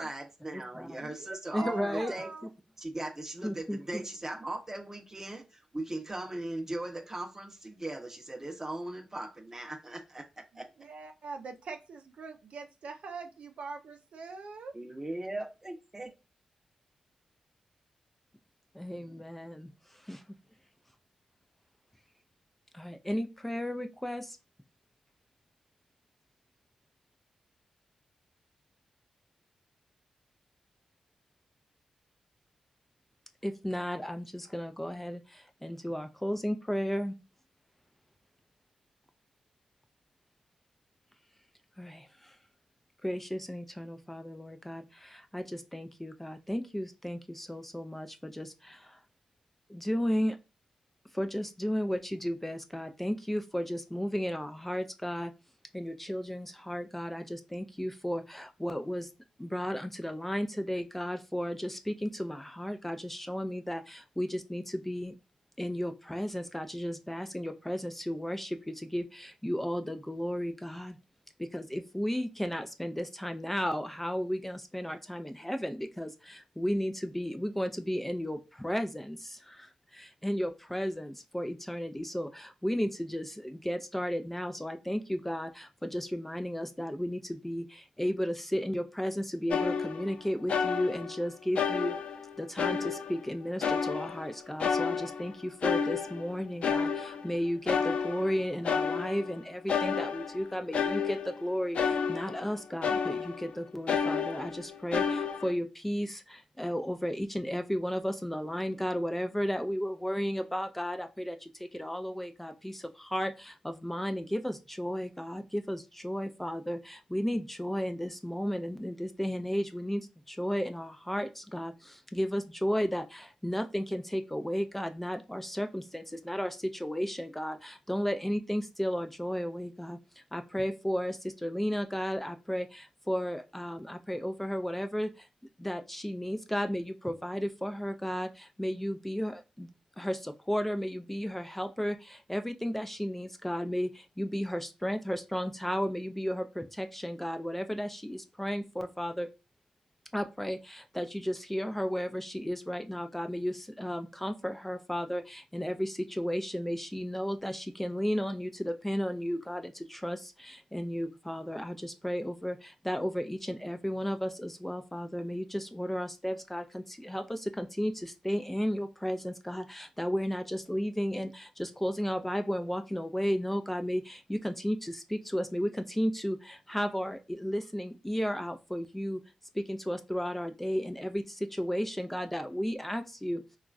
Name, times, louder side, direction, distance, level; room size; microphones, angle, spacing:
voice 1, 0.0-2.3 2.8-10.3 10.5-10.7 14.7-16.1, right 1 dB, 20° right, 0.7 m, -39 dB
voice 2, 0.5-0.9 1.5-2.1 3.4-4.0 18.7-20.2 22.7-24.4 33.4-37.1 41.8-42.4 43.0-49.0 49.7-50.4 51.1-55.3 55.7-59.1 59.4-65.1 65.6-71.0 71.4-91.9 92.4-135.3 135.6-149.3 150.1-179.2 179.5-183.4, equal, 10° left, 0.4 m, -34 dB
voice 3, 1.5-2.5 10.5-14.7, right 5 dB, 75° right, 0.5 m, -43 dB
pan filmshots, 89.5-90.2 90.5-91.2 91.6-93.3 93.6-94.4 94.6-97.4 97.7-99.4 99.7-102.5 102.8-103.5 103.9-105.5, left 6 dB, 70° left, 0.4 m, -31 dB
2.9 x 2.3 x 2.4 m
cardioid pair, 45°, 2 cm